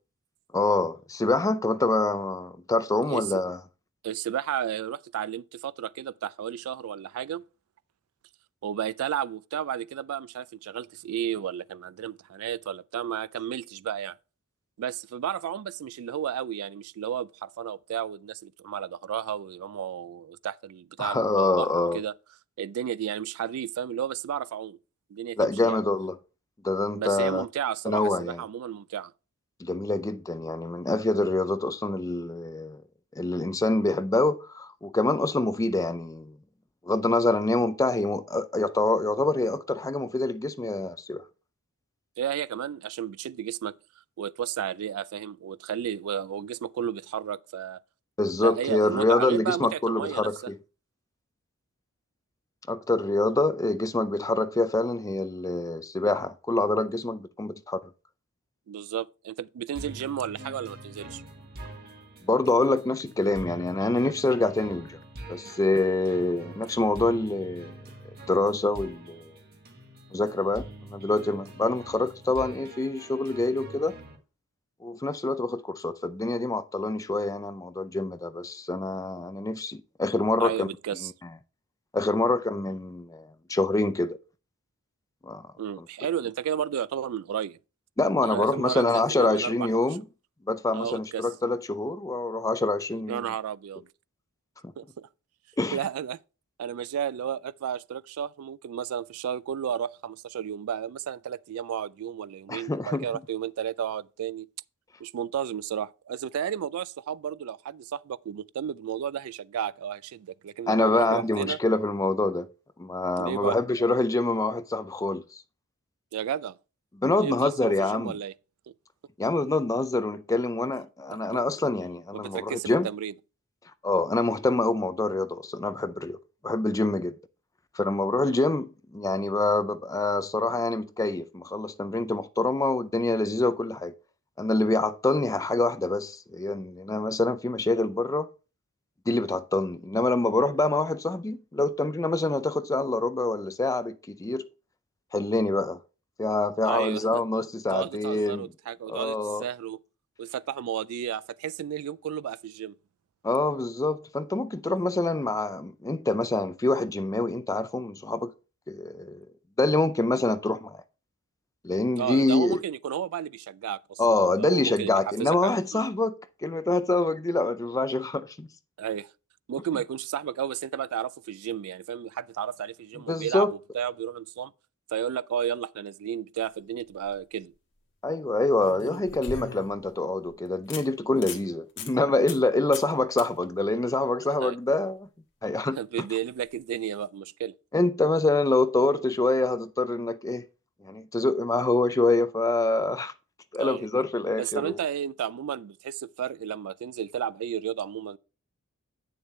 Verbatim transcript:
آه، السباحة؟ طب أنت ما بتعرف تعوم الس والّا؟ السباحة رُحت اتعلّمت فترة كده بتاع حوالي شهر والّا حاجة، وبقيت ألعب وبتاع، وبعد كده بقى مش عارف انشغلت في إيه والّا كان عندنا امتحانات والّا بتاع، ما كمّلتش بقى يعني. بس، فباعرف أعوم بس مش اللي هو أوي يعني، مش اللي هو بحرفنة وبتاع والناس اللي بتعوم على ضهرها ويعوموا تحت البتاع ال جوّه آه، البحر آه. وكده، الدنيا دي يعني مش حريف فاهم، اللي هو بس باعرف أعوم، الدنيا لأ تمشي جامد يعني. والله، ده ده أنت بس هي ممتعة الصراحة، متنوّع السباحة يعني. عمومًا ممتعة. جميلة جدًا، يعني من أفيد الرياضات أصلًا ال اللي الإنسان بيحبها، وكمان أصلًا مفيدة يعني، بغض النظر إن هي ممتعة هي م أ يعت يعتبر هي أكتر حاجة مفيدة للجسم هي السباحة. هي هي كمان عشان بتشد جسمك وتوسّع الرئة فاهم، وتخلّي و وجسمك كله بيتحرك ف لأ بالضبط، هي هي متعة الرياضة غير اللي بقى جسمك متعة كله المَيّة بيتحرك نفسها. فيها. أكتر رياضة آآ جسمك بيتحرك فيها فعلًا هي ال السباحة، كل عضلات جسمك بتكون بتتحرك. بالضبط، أنت بتنزل gym والّا حاجة والّا ما بتنزلش؟ برضه هاقول لك نفس الكلام، يعني أنا أنا نفسي أرجع تاني للgym بس نفس موضوع ال الدراسة والمذاكرة بقى، أنا دلوقتي م بعد ما اتخرّجت طبعًا إيه، في شغل جاي لي وكده، وفي نفس الوقت باخد كورسات، فالدنيا دي معطّلاني شوية يعني عن موضوع الgym ده، بس أنا أنا نفسي آخر مرّة أيوه كان من بتكسّل. آخر مرّة كان من شهرين كده، ما إمم، كنت حلو ده أنت كده برضه يعتبر من قريب. لأ، ما أنا أنا آخر باروح مرّة مثلًا نزلت عشرة، كان من عشرين أربع، خمس شهور. يوم، بادفع آه مثلًا اشتراك وتكسّل. تلات شهور وأروح عشرة، عشرين يا يوم نهار أبيض! كده. لأ أنا أنا ماشيها اللي هو أدفع اشتراك شهر، ممكن مثلًا في الشهر كله أروح خمستاشر يوم بقى، مثلًا تلات أيام وأقعد يوم والّا يومين، وبعد كده رُحت يومين تلاتة وأقعد تاني، مش منتظم الصراحة. بس متهيأ لي موضوع الصحاب برضه لو حد صاحبك ومهتم بالموضوع ده هيشجعك أو هيشدك، لكن أنا الموضوع بقى عندي لوحدنا مشكلة في الموضوع ده، ما ليه ما بقى؟ باحبش أروح الgym مع واحد صاحبي خالص، يا جدع! بنقعد إيه نهزر بتهزروا في يا الgym عم، والّا إيه؟ يا عم بنقعد نهزر ونتكلم وأنا أنا أنا أصلًا يعني أنا ما لمّا باروح بتركّزش في الgym التمرين. آه، أنا مهتم أوي بموضوع الرياضة أصلًا، أنا باحب الرياضة، باحب الgym جدًا، فلمّا باروح الgym يعني ب بابقى الصراحة يعني متكيّف، مخلّص تمرينتي محترمة والدنيا لذيذة وكل حاجة، أنا اللي بيعطّلني ح حاجة واحدة بس، هي إن أنا مثلًا في مشاغل برّه دي اللي بتعطّلني، إنّما لمّا باروح بقى مع واحد صاحبي لو التمرينة مثلًا هتاخد ساعة إلّا ربع والّا ساعة بالكتير، حلِّني بقى، فيها فيها حوالي أيوه ساعة ونُص، تقعدوا تهزروا ساعتين، وتضحكوا وتقعدوا آه. تتساهلوا وتفتحوا مواضيع، فتحس إن اليوم كله بقى في الgym. آه بالضبط، فأنت ممكن تروح مثلًا مع أنت مثلًا في واحد جيماوي أنت عارفه من صحابك آآ، ده اللي ممكن مثلًا تروح معاه، لإن آه، ده هو دي ممكن يكون هو بقى اللي بيشجّعك أصلًا، آه، اللي ده اللي هو ممكن اللي يشجّعك، إنّما بيحفّزك على واحد إمم، صاحبك كلمة واحد صاحبك دي لأ، ما تنفعش خالص. أيوه، ممكن ما يكونش صاحبك أوي بس أنت بقى تعرفه في الgym يعني فاهم، حد اتعرّفت عليه في الgym وبيلعب بالضبط، وبتاع وبيروح انتصام، فيقول لك آه يالّا إحنا نازلين بتاع، فالدنيا تبقى كده. أيوه، أيوه، يروح يكلمك لمّا أنت تقعد وكده، الدنيا دي بتكون لذيذة، إنّما إلا إلا صاحبك صاحبك ده، لإن صاحبك صاحبك ده هي ب بيقلب لك الدنيا بقى مشكلة. أنت مثلًا لو اتطوّرت شوية هتضطر إنّك إيه، يعني تزُق معاه هو شوية ف تتقلب آه، هزار في بس طَب الآخر أنت و إيه، أنت عمومًا بتحس بفرق لمّا تنزل تلعب أي رياضة عمومًا؟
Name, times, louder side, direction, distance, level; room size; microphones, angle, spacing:
voice 1, 0.5-3.6 21.0-22.0 25.4-26.2 26.6-27.4 27.8-28.4 29.6-32.8 33.2-36.4 36.8-41.2 48.2-50.6 52.7-57.8 62.2-65.0 65.3-67.7 68.3-69.3 70.1-70.6 70.9-73.9 74.8-80.7 81.0-81.1 81.9-84.2 85.2-85.4 88.0-90.0 90.5-93.2 94.6-94.7 95.6-95.8 102.5-103.1 110.7-112.5 112.8-115.4 117.0-118.2 119.2-122.9 123.8-126.2 126.4-127.2 127.7-133.9 134.4-138.3 139.1-144.4 145.1-145.8 146.2-148.5 148.9-149.4 153.2-158.3 158.7-159.3 159.6-160.8 161.6-162.6 164.0-166.1 166.4-168.5 173.1-173.5 178.0-185.1 185.4-185.8 187.7-190.4 190.8-193.1 193.5-194.8, left 2 dB, 15° left, 0.4 m, -26 dB
voice 2, 4.0-7.4 8.6-14.2 14.8-22.1 22.6-24.8 25.1-25.8 27.0-29.1 42.2-43.7 44.2-47.8 48.4-50.5 58.7-61.2 80.4-81.1 85.6-87.6 88.2-89.9 90.7-91.2 93.1-93.9 94.8-95.1 95.7-96.2 96.6-104.5 105.0-111.6 113.2-113.6 116.1-116.6 117.2-118.3 121.1-121.2 122.1-123.1 128.2-128.4 146.6-147.2 147.7-149.8 150.2-152.7 162.0-164.0 164.4-164.9 165.2-165.8 168.8-169.1 169.5-173.5 173.7-174.5 174.9-177.5 184.4-184.6 185.8-187.5 193.6-193.9 194.4-198.2, right 9 dB, 75° right, 0.3 m, -32 dB
sound 1, 59.8-74.2, right 1 dB, 45° right, 1.6 m, -45 dB
sound 2, 176.8-177.2 178.6-179.9 180.3-180.4 180.7-180.8 181.2-181.4 181.8-181.9 182.3-182.5 182.7-182.9 183.2-183.3 186.4-186.5, left 5 dB, 55° left, 1.5 m, -38 dB
8.9 x 6.6 x 3.1 m
head